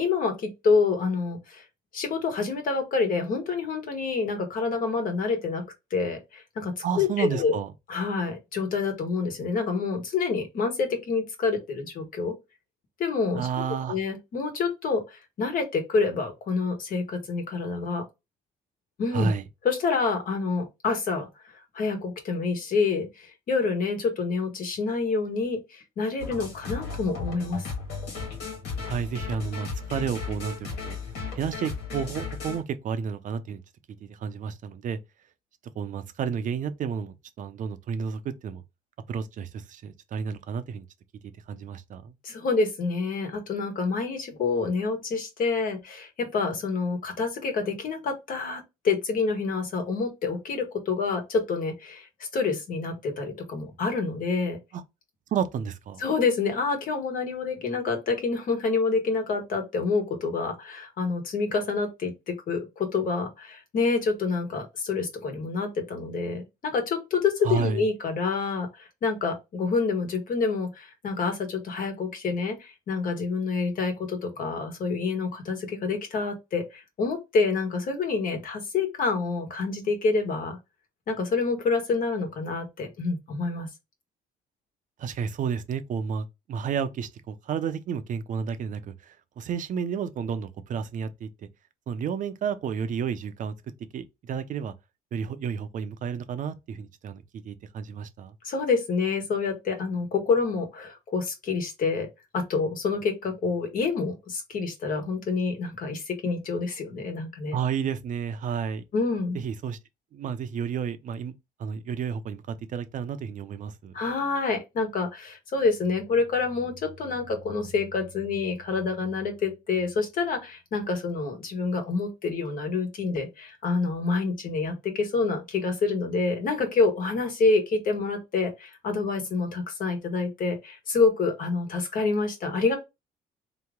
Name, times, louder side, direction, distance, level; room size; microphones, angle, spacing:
voice 1, 0.0-1.6 1.9-5.6 5.9-7.6 7.9-12.3 13.0-13.5 13.9-18.0 19.0-19.3 19.6-21.3 21.7-27.7 42.2-52.1 52.3-54.6 56.0-80.6 81.1-83.7 98.4-102.1 102.3-107.6 108.9-109.4 113.9-132.8, left 4 dB, 55° left, 1.4 m, -27 dB
voice 2, 6.8-7.7 13.3-14.0 19.1-19.4 28.8-31.0 31.3-33.6 34.0-35.0 35.8-38.6 39.1-40.8 41.5-42.1 54.7-54.8 55.3-56.0 67.4-67.8 85.0-91.3 91.9-93.5 93.9-94.7 95.1-98.3 107.5-108.8 109.3-109.8 110.1-111.3 111.6-113.9, right 7 dB, 50° right, 0.6 m, -31 dB
sound 1, 26.2-32.6, left 5 dB, 85° left, 1.9 m, -35 dB
3.7 x 3.0 x 3.6 m
cardioid pair, 110°, 17 cm